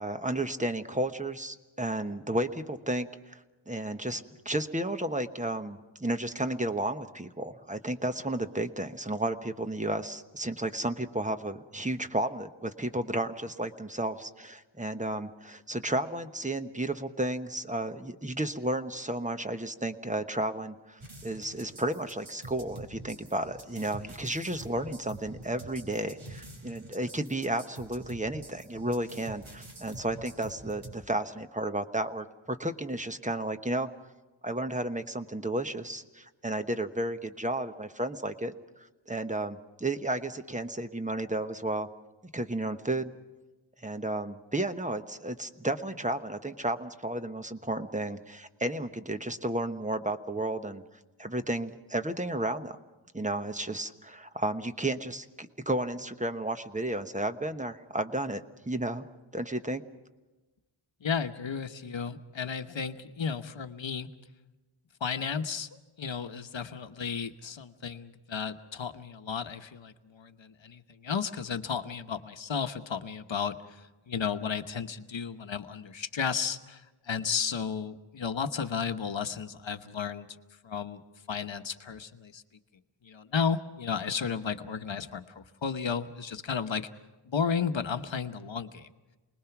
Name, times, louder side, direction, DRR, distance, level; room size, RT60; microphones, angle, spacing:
voice 1, 0.0-3.4 3.7-33.9 34.4-38.5 39.1-41.9 42.3-43.1 43.8-50.8 51.2-52.8 53.1-59.0 59.3-59.8, right 1 dB, 15° right, 8 dB, 1.1 m, -33 dB
sound 1, 21.0-30.9, right 2 dB, 65° right, 4.5 m, -47 dB
voice 2, 61.0-64.1 65.0-80.3 80.6-81.0 81.3-82.4 83.0-86.9 87.2-88.9, left 6 dB, 65° left, 8 dB, 1.1 m, -33 dB
28.5 x 20.5 x 6.0 m, 1.1 s
wide cardioid pair, 90°, 49 cm